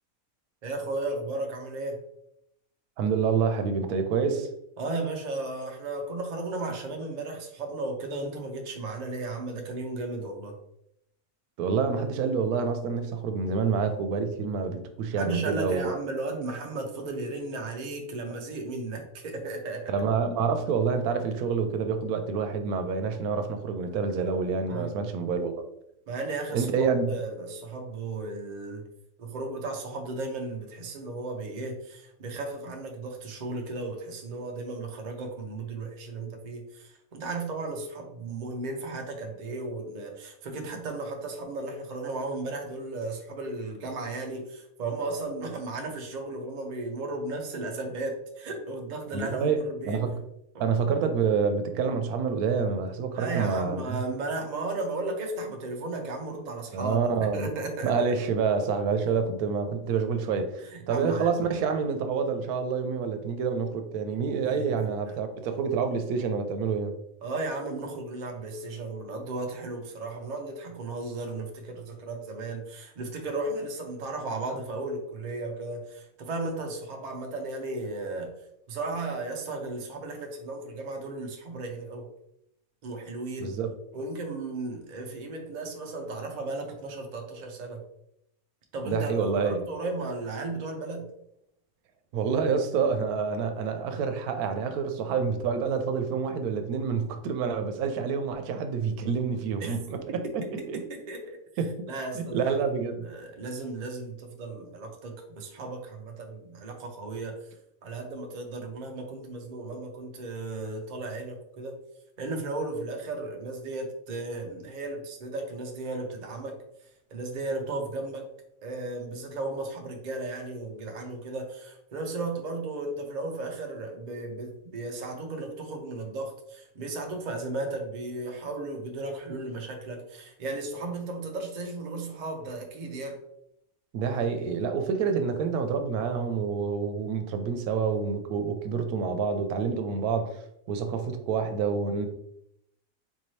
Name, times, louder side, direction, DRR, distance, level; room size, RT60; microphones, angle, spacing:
voice 1, 0.6-2.0 4.8-10.6 15.1-19.9 24.7-25.1 26.1-26.7 27.1-28.9 29.2-50.0 50.5-50.6 53.1-57.1 57.3-58.1 60.7-61.3 64.4-65.2 67.2-78.3 78.7-82.1 82.8-83.6 83.9-87.8 88.7-91.1 99.6-99.8 100.1-100.3 100.7-101.4 101.9-107.4 107.8-111.8 112.2-116.6 117.1-118.2 118.6-133.2, right 2 dB, 50° right, 2 dB, 0.5 m, -35 dB
voice 2, 3.0-4.5 11.6-16.0 19.9-25.6 26.5-27.1 49.1-49.6 49.9-50.2 50.6-53.8 56.7-57.5 57.8-60.6 60.9-66.9 83.4-83.7 88.8-89.6 92.1-100.4 100.7-100.8 101.6-101.8 102.1-103.0 133.9-142.1, right 5 dB, 90° right, 8 dB, 1.1 m, -27 dB
3.9 x 2.8 x 3.1 m, 0.78 s
omnidirectional pair, 1.5 m